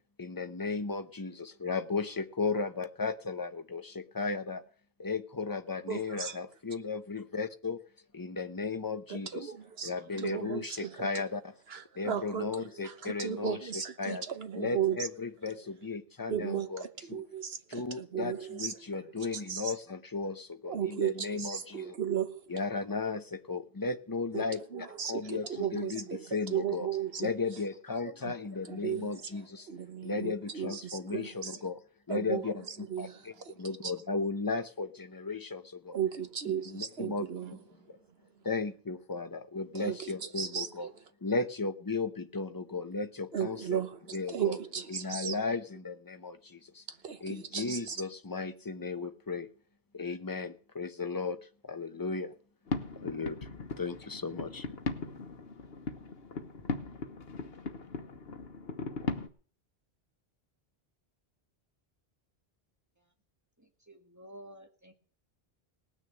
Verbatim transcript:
In the name of Jesus. Raboshe kora bakata la rodoshe kaya da e kora banera da fill every vessel in the name of Jesus. Rabeleru shekaya da ebrono zekereno shekaya. Let every vessel be a channel, God, to to that which you are doing in us and through us, God, in the name of Jesus. Yarana seko. Let no life that come here today live the same, O God. Let there be encounter in the name of Jesus. Let there be transformation, O God. Let there be an impartation, O God, that will last for generations, O God. Thank you, Jesus. In the name of Jesus. Thank you, Father. We bless your name, O God. Let your will be done, O God. Let your counsel be there, O God, in our lives, in the name of Jesus. In Jesus' mighty name we pray. Amen. Praise the Lord. Hallelujah. Thank you so much. Thank you, Lord. Thank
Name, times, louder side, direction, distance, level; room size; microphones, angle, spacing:
voice 1, 0.2-4.6 5.0-7.8 8.1-9.5 9.8-11.6 12.0-14.3 14.5-17.2 17.7-21.9 22.5-26.9 27.2-29.7 30.0-36.0 36.6-38.0 38.4-40.9 41.2-43.8 44.1-44.6 44.9-46.8 47.2-49.5 49.9-52.3 53.0-53.4 53.8-54.7, left 4 dB, 20° left, 0.9 m, -35 dB
voice 2, 5.9-6.4 9.1-9.9 10.2-11.1 11.7-15.0 16.3-18.7 19.5-19.7 20.7-22.4 24.3-24.4 24.7-26.2 26.5-27.3 28.7-29.1 29.7-31.5 32.1-32.4 32.9-33.2 35.9-37.5 39.7-40.1 40.4-40.7 43.3-45.4 47.0-48.0, right 9 dB, 75° right, 1.4 m, -35 dB
sound 1, 52.7-59.3, left 4 dB, 75° left, 1.4 m, -38 dB
voice 3, 63.6-64.9, right 1 dB, 15° right, 1.9 m, -51 dB
18.5 x 6.4 x 7.7 m
omnidirectional pair, 1.0 m